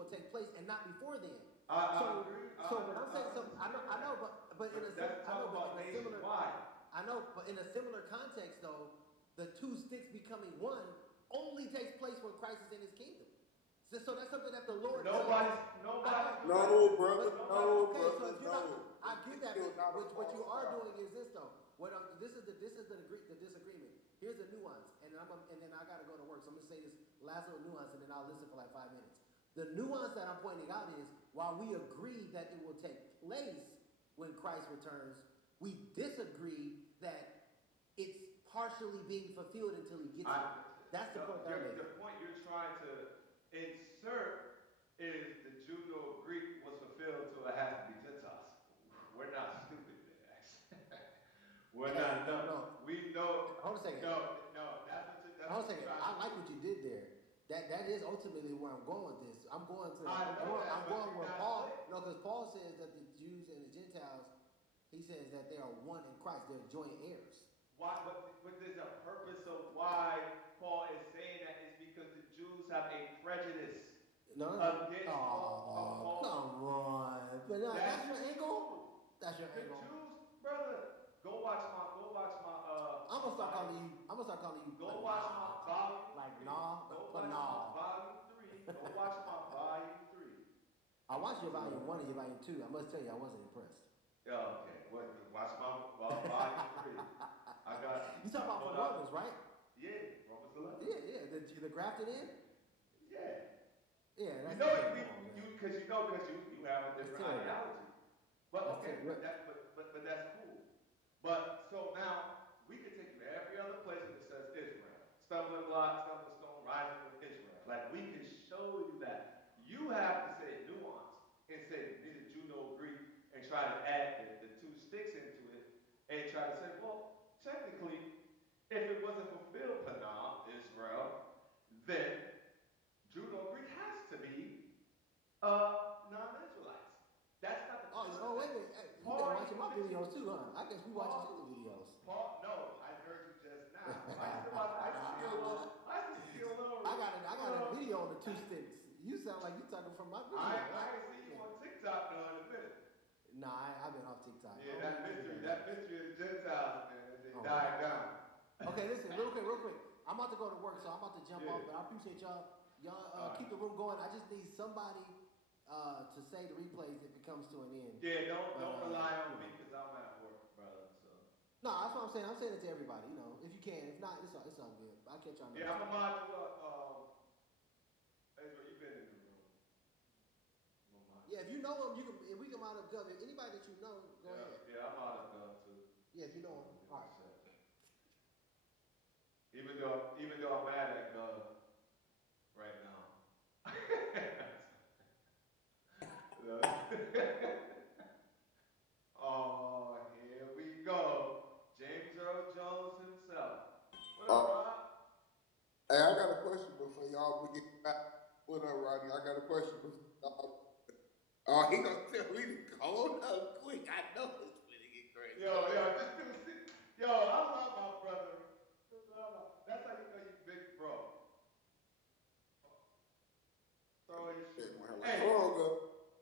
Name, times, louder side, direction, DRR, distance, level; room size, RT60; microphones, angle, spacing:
voice 1, 0.0-1.5 2.0-2.3 2.6-6.2 6.9-8.9 9.4-11.0 11.3-13.3 13.9-15.4 16.0-16.4 17.2-17.3 17.8-18.7 19.0-21.5 21.8-23.9 24.2-26.9 27.2-29.1 29.6-33.7 34.2-35.2 35.6-36.7 37.0-37.2 38.0-40.4 40.9-41.9 51.9-52.7 53.6-54.1 55.5-57.1 57.5-64.3 64.9-67.5 74.3-74.8 75.1-78.8 79.2-79.9 83.1-85.7 86.1-87.7 88.5-89.0 91.1-93.8 96.1-96.7 97.0-99.3 100.8-102.3 104.2-105.5 107.2-107.5 108.6-109.2 137.9-142.0 143.8-145.7 146.1-146.4 146.8-151.5 153.3-155.6 157.3-157.7 158.6-159.8 160.0-162.4 162.8-165.1 165.7-168.0 168.6-169.5 171.6-175.9 181.3-184.6 186.1-187.1 187.5-187.6, right 3 dB, 25° right, 5 dB, 0.7 m, -46 dB
voice 2, 1.7-2.8 3.1-3.3 3.7-4.1 5.0-6.5 15.0-16.7 17.3-17.7 40.2-40.4 40.8-40.9 41.2-41.6 42.0-43.0 43.5-44.3 45.0-48.4 48.9-50.6 50.9-51.0 51.2-52.4 52.8-53.4 54.0-54.3 54.5-55.5 55.8-56.3 60.0-60.9 61.2-61.7 67.8-68.1 68.4-70.2 70.6-71.7 71.9-72.1 72.3-73.9 74.6-75.5 75.7-76.3 77.7-77.9 78.4-78.8 79.5-80.1 80.4-80.8 81.2-83.6 84.8-86.5 86.9-90.3 91.3-92.0 94.3-96.9 97.7-98.0 98.4-98.9 99.8-100.9 102.1-102.2 103.0-103.4 104.4-105.1 105.3-107.7 108.5-109.3 109.7-110.6 111.2-111.5 111.7-112.2 112.7-115.0 115.3-119.2 119.6-120.1 120.4-121.0 121.5-122.9 123.3-124.3 124.6-125.6 126.1-127.0 127.4-128.0 128.7-131.1 131.7-132.2 133.1-134.5 135.4-135.7 136.0-136.8 137.4-137.8 138.0-138.5 139.0-139.5 140.9-141.2 142.0-145.6 145.9-146.9 147.3-147.7 148.3-148.4 150.3-152.7 154.5-158.1 158.6-158.7 159.1-159.2 161.4-161.6 163.2-163.4 168.0-171.2 175.5-177.0 178.4-179.4 180.9-181.2 184.2-185.8 186.6-187.3 189.5-191.4 192.5-193.0 193.6-194.4 195.9-196.7 197.1-197.5 199.1-201.3 201.8-203.5 204.2-204.8 215.4-218.4 218.9-221.0 224.1-224.7 225.0-225.2, right 2 dB, 75° right, -3 dB, 2.0 m, -43 dB
voice 3, 16.4-17.2 17.5-18.8 19.6-20.7 196.0-196.2 196.6-196.7 203.9-204.4 205.9-207.5 207.8-207.9 208.5-209.9 211.5-215.8 224.6-225.7, left 6 dB, 60° left, 6 dB, 0.8 m, -36 dB
4.7 x 4.1 x 5.4 m, 0.99 s
cardioid pair, 90°, 20 cm